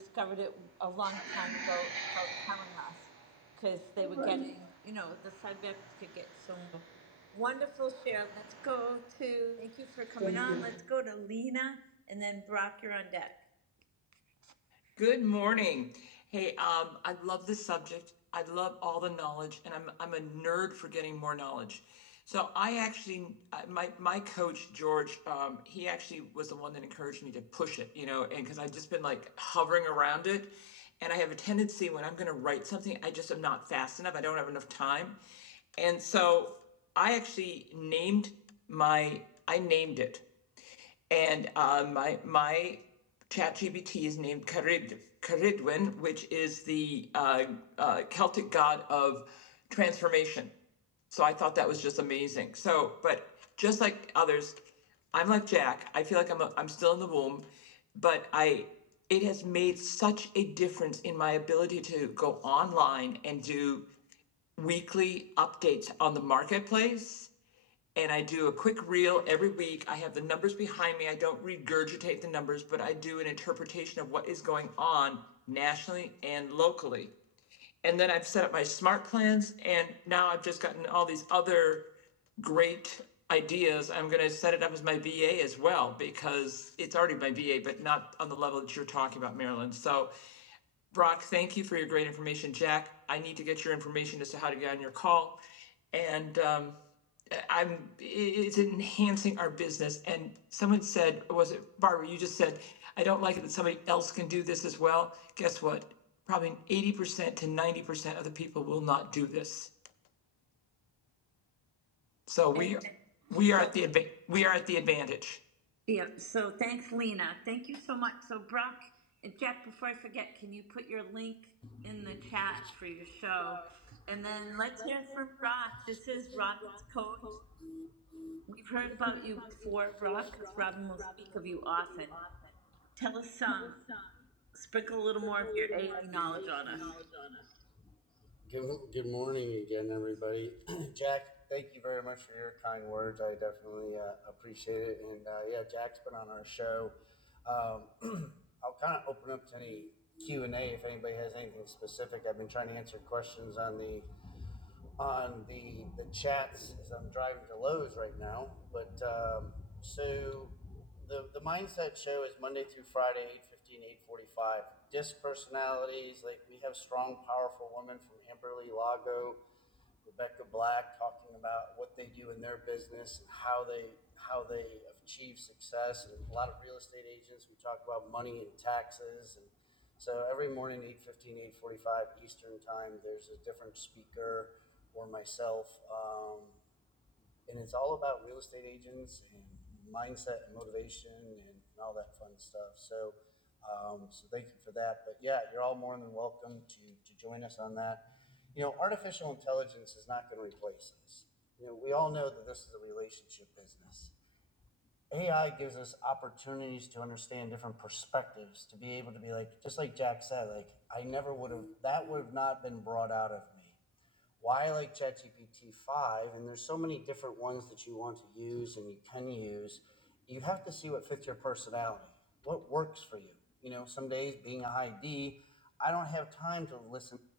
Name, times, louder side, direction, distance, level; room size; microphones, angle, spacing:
voice 1, 0.0-2.9 3.6-6.8 7.3-11.8 12.1-13.3 112.3-112.7 113.3-113.7 115.9-118.9 119.2-121.4 121.8-123.6 124.1-127.2 128.5-132.2 133.0-133.7 134.5-137.0, right 5 dB, 40° right, 0.8 m, -38 dB
voice 2, 1.0-3.6 4.0-4.5 4.9-5.0 5.3-7.4 10.1-10.7, right 3 dB, 90° right, 1.4 m, -41 dB
voice 3, 15.0-18.0 18.3-36.6 37.0-38.3 38.7-39.2 39.5-40.2 40.6-42.8 43.3-50.5 51.1-53.2 53.6-54.5 55.1-58.7 59.1-63.8 64.6-67.3 68.0-75.2 75.5-77.1 77.8-81.8 82.4-90.6 90.9-96.8 97.3-105.1 105.4-105.8 106.3-109.7 112.3-112.8 113.3-115.4, left 11 dB, 65° left, 0.6 m, -31 dB
voice 4, 121.6-122.7 123.0-123.7 124.3-125.8 126.3-126.8 127.2-128.4 129.0-129.7 130.0-130.6 131.0-131.4 131.9-132.5 133.6-134.2 135.2-137.4 138.5-141.2 141.5-146.9 147.4-148.3 148.6-149.9 150.2-163.4 163.7-164.6 164.9-169.3 170.2-179.5 180.0-183.9 184.1-184.5 184.9-186.5 187.5-189.4 189.8-193.1 193.6-198.0 198.3-201.2 201.6-204.1 205.1-210.6 210.9-213.7 214.4-219.8 220.3-222.1 222.4-223.3 223.6-225.3 225.8-227.2, left 1 dB, 10° left, 0.5 m, -40 dB
16.5 x 6.0 x 3.4 m
cardioid pair, 50°, 43 cm